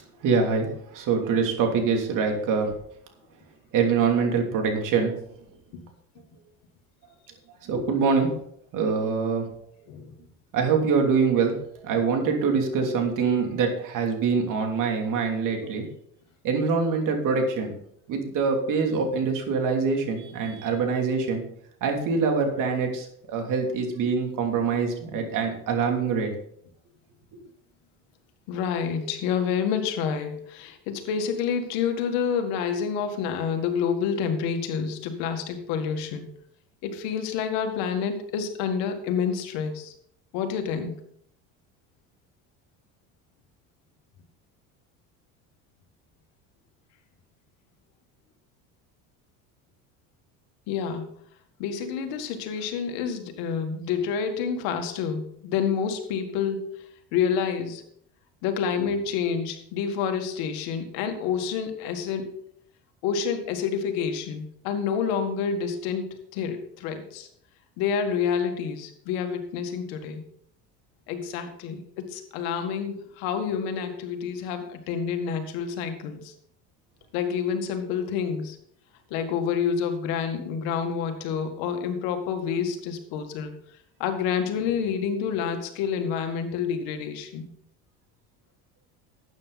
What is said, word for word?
Yeah, hi. So today's topic is like uh, environmental protection. So good morning. Uh, I hope you are doing well. I wanted to discuss something that has been on my mind lately: environmental protection. With the pace of industrialization and urbanization, I feel our planet's uh, health is being compromised at an alarming rate. Right, you're very much right. It's basically due to the rising of na- the global temperatures to plastic pollution. It feels like our planet is under immense stress. What do you think? Yeah, basically the situation is uh, deteriorating faster than most people realize. The climate change, deforestation, and ocean acid ocean acidification are no longer distant thre- threats. They are realities we are witnessing today. Exactly. It's alarming how human activities have attended natural cycles, like even simple things like overuse of gran- groundwater or improper waste disposal are gradually leading to large scale environmental degradation.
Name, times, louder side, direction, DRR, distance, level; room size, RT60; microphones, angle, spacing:
voice 1, 0.2-2.7 3.7-5.3 7.6-8.3 8.7-9.5 10.5-15.9 16.4-17.7 18.1-21.4 21.8-26.3, right 5 dB, 60° right, 3 dB, 3.1 m, -24 dB
voice 2, 28.5-36.3 36.8-39.9 40.3-41.0 50.7-51.1 51.6-56.8 57.1-57.8 58.4-62.4 63.0-67.3 67.8-70.2 71.1-76.3 77.1-78.6 79.1-83.6 84.0-87.5, left 7 dB, 75° left, 6 dB, 1.9 m, -28 dB
12.5 x 9.0 x 4.1 m, 0.68 s
supercardioid pair, 100°, 36 cm